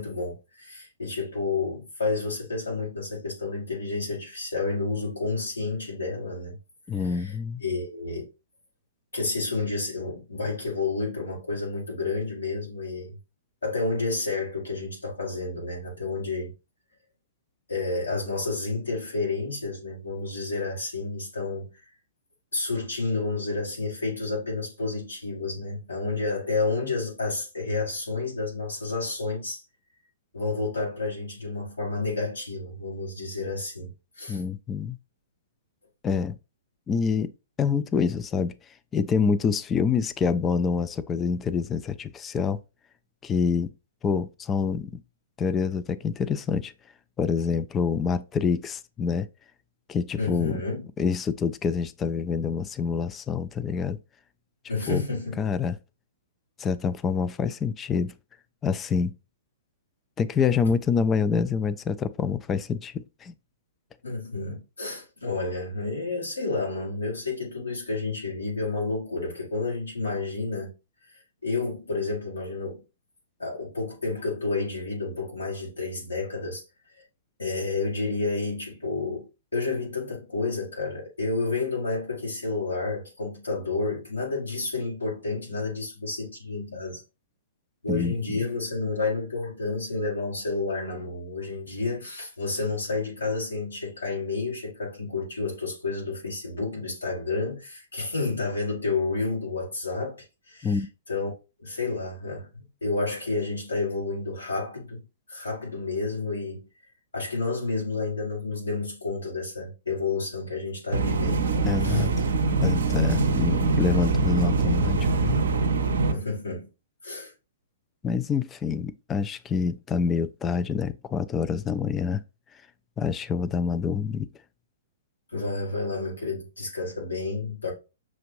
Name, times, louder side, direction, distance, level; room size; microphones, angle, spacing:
voice 1, 0.0-6.6 6.9-7.3 7.6-8.3 9.1-13.2 13.6-16.5 17.7-21.8 22.5-29.6 30.3-33.9 34.2-34.4 50.2-50.8 54.7-55.4 64.0-70.7 71.4-72.8 73.4-76.6 77.4-87.0 87.8-100.8 101.1-101.3 101.6-106.6 107.1-111.4 111.8-112.1 116.1-116.7 117.0-117.3 125.3-127.7, left 3 dB, 80° left, 2.4 m, -30 dB
voice 2, 6.9-7.6 34.3-35.0 36.0-36.4 36.9-37.3 37.6-38.5 38.9-42.6 43.2-43.7 44.0-44.9 45.4-46.7 47.2-49.3 49.9-50.6 51.0-54.0 54.9-55.0 55.4-55.8 56.6-58.1 58.6-59.1 60.2-63.3 87.9-88.2 100.6-100.9 111.6-112.1 112.6-115.4 118.0-122.2 123.0-124.3, left 6 dB, 20° left, 0.3 m, -26 dB
sound 1, 110.9-116.1, right 3 dB, 65° right, 0.6 m, -23 dB
6.1 x 2.5 x 3.0 m
figure-of-eight pair, 115°, 0 cm